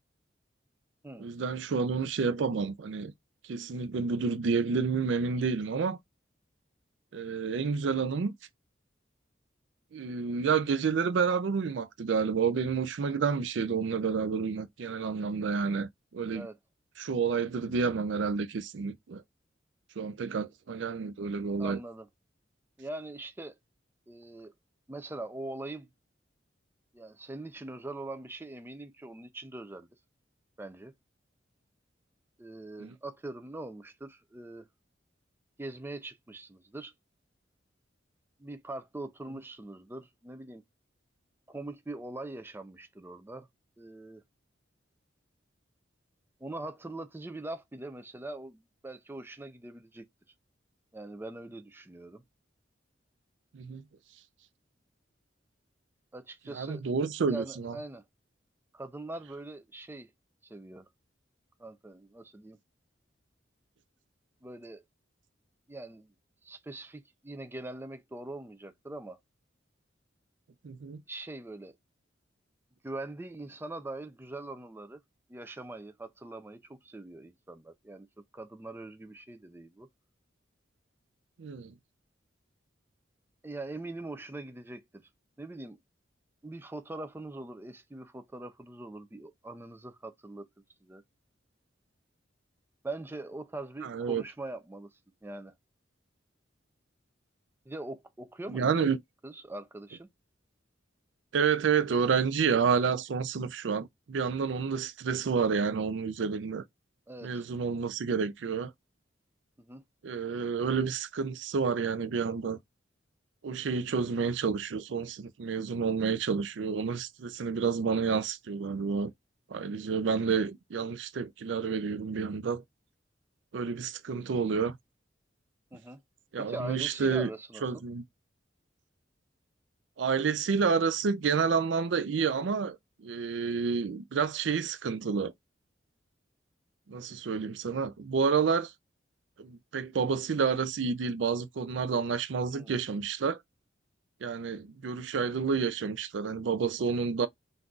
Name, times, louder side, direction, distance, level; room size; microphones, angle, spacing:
voice 1, 1.2-3.1 3.4-6.0 7.1-8.3 9.9-16.5 17.0-19.2 20.0-21.8 32.8-32.9 53.5-53.8 56.5-57.7 70.6-71.0 81.4-81.7 93.8-94.2 98.5-99.0 101.3-106.6 107.2-108.7 110.0-112.6 113.4-119.1 119.5-122.6 123.5-124.8 126.3-127.3 127.6-128.0 130.0-135.3 136.9-138.7 139.4-143.4 144.2-147.3, right 5 dB, 70° right, 0.4 m, -29 dB
voice 2, 21.6-22.1 22.8-23.5 24.1-24.5 24.9-25.9 26.9-29.9 30.6-30.9 32.4-34.7 35.6-36.9 38.4-40.6 41.5-43.5 43.8-44.2 46.4-50.0 50.9-52.2 56.1-56.8 57.3-58.0 58.7-60.1 60.4-60.9 61.6-62.6 64.4-64.8 65.7-66.1 66.4-69.2 71.1-71.7 72.8-75.0 75.3-78.1 78.3-79.9 83.4-85.1 85.4-85.8 86.4-90.4 90.8-91.0 92.8-94.9 95.2-95.5 97.7-98.8 99.2-100.1 107.1-107.5 109.6-109.8 125.7-126.0 126.4-127.6 142.5-142.8, right 2 dB, 10° right, 0.4 m, -42 dB
3.7 x 2.6 x 2.3 m
head